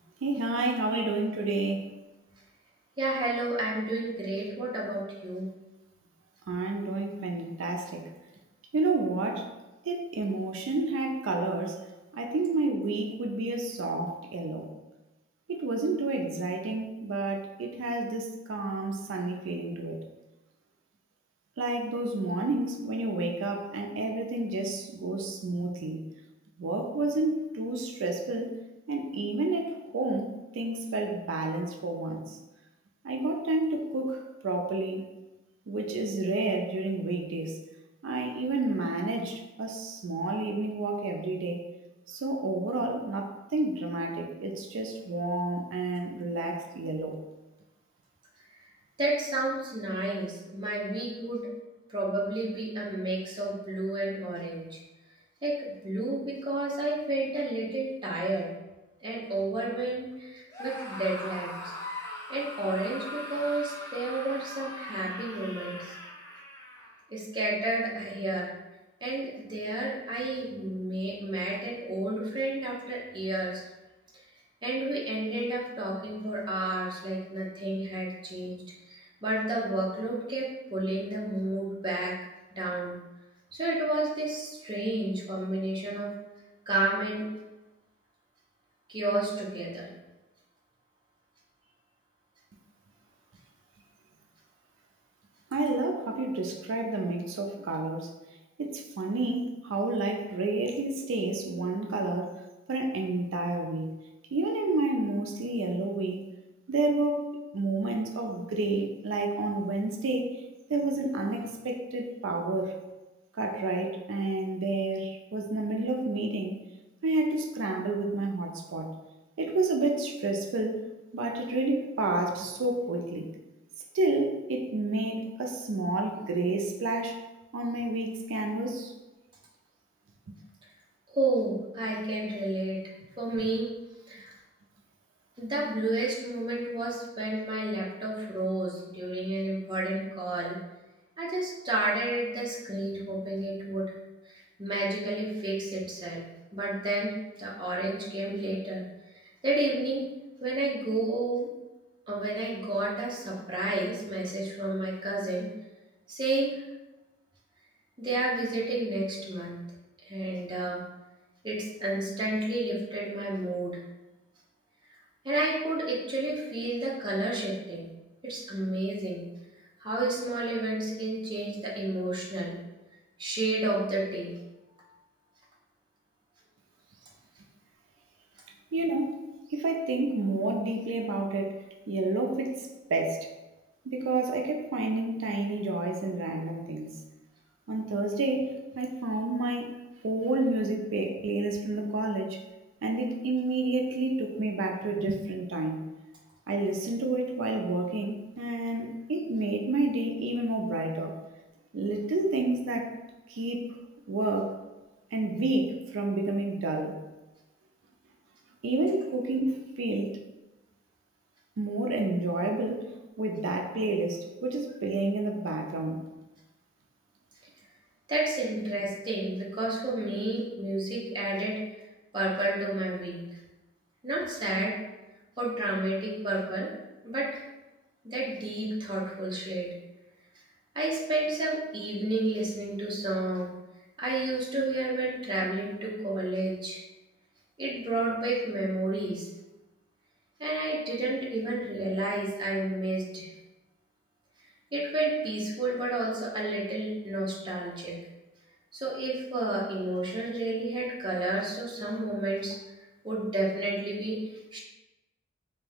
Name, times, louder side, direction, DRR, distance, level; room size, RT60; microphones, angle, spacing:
voice 1, 0.2-1.9 6.5-8.0 8.7-9.5 9.8-11.8 12.1-14.7 15.5-20.0 21.6-26.0 26.6-28.5 28.9-32.4 33.0-35.1 35.7-37.6 38.0-41.6 42.1-47.1 95.5-98.1 98.6-102.3 102.7-103.9 104.3-106.3 106.7-107.3 107.5-110.3 110.7-112.7 113.4-116.6 117.0-118.9 119.4-120.8 121.1-123.3 123.9-127.2 127.5-128.9 178.7-179.2 179.5-181.5 181.9-182.6 182.9-183.3 183.9-186.9 187.7-192.4 192.8-195.8 196.5-201.1 201.7-202.9 203.3-203.8 204.1-204.5 205.1-206.9 208.6-210.2 211.6-212.9 213.2-216.0, right 2 dB, 85° right, 3 dB, 0.4 m, -30 dB
voice 2, 3.0-5.5 49.0-51.5 51.9-54.8 55.4-58.5 59.0-61.7 62.3-66.0 67.1-68.5 69.0-73.6 74.6-78.6 78.9-82.1 82.6-83.0 83.5-86.1 86.7-87.2 88.9-89.9 131.1-132.8 133.2-133.7 134.1-134.3 135.4-140.6 141.2-144.0 144.3-146.2 146.5-148.8 149.4-150.0 150.4-151.5 152.1-155.5 156.1-156.7 158.0-159.6 160.0-160.8 161.4-163.8 165.2-167.9 168.2-169.3 169.8-172.6 173.2-174.3 218.1-221.5 222.1-223.4 224.0-224.7 225.4-226.7 227.0-227.4 228.0-229.7 230.7-233.5 234.0-236.8 237.6-239.3 240.4-243.3 244.7-248.0 248.7-252.6 253.0-254.6, right 2 dB, 25° right, -4 dB, 0.7 m, -31 dB
Screaming, 60.5-67.0, equal, 15° left, 0.6 m, -40 dB
3.4 x 2.7 x 3.4 m, 1.1 s
head